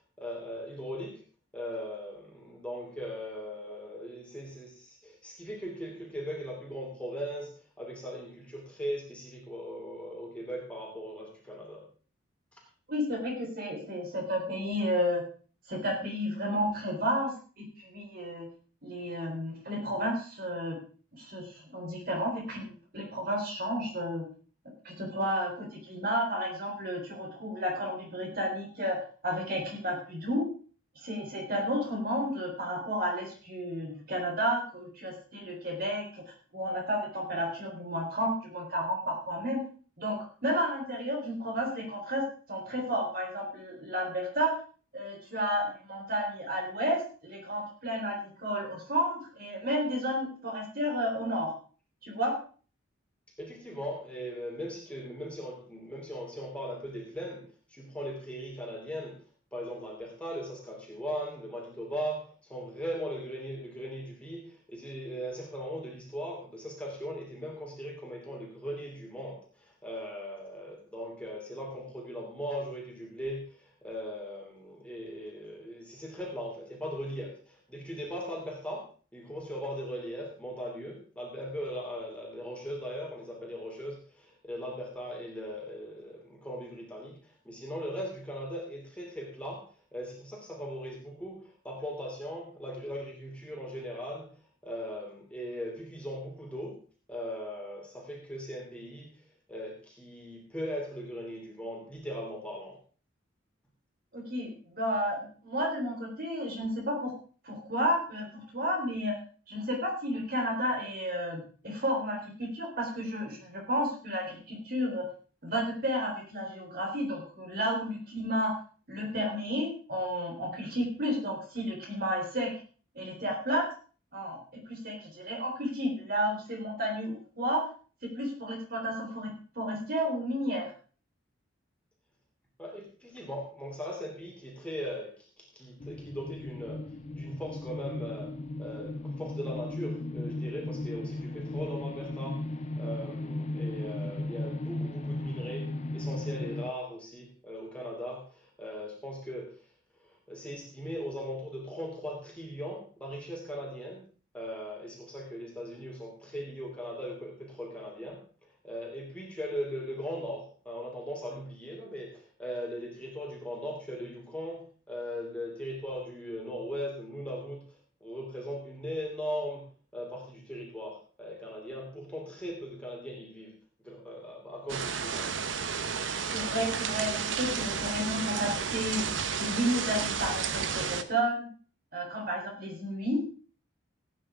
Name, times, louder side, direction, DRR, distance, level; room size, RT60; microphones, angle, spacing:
voice 1, 0.2-1.2 1.5-7.5 7.8-11.9 53.4-57.4 57.7-59.2 59.5-78.9 79.1-89.6 89.9-91.4 91.6-94.3 94.6-96.8 97.1-99.1 99.5-102.8 132.6-136.8 137.1-138.3 138.6-142.4 142.8-149.6 150.0-154.0 154.3-158.2 158.6-167.6 168.0-169.7 169.9-173.5 173.8-175.3, equal, 5° left, -2 dB, 2.9 m, -39 dB
voice 2, 12.9-15.2 15.7-18.5 18.8-20.8 21.2-24.2 24.8-29.0 29.2-30.4 31.0-36.2 36.5-39.6 40.0-42.2 42.5-44.5 44.9-51.5 52.0-52.4 104.1-107.1 107.4-109.1 109.5-115.1 115.4-118.5 118.9-122.5 122.9-123.7 124.1-124.4 124.7-127.6 128.2-129.3 129.6-130.7 176.3-181.5 181.9-183.2, equal, 50° right, 0 dB, 4.0 m, -32 dB
sound 1, 135.8-146.7, left 2 dB, 35° left, 0.5 m, -36 dB
sound 2, 174.7-181.0, right 6 dB, 75° right, 0.9 m, -32 dB
17.0 x 9.2 x 3.7 m, 0.40 s
head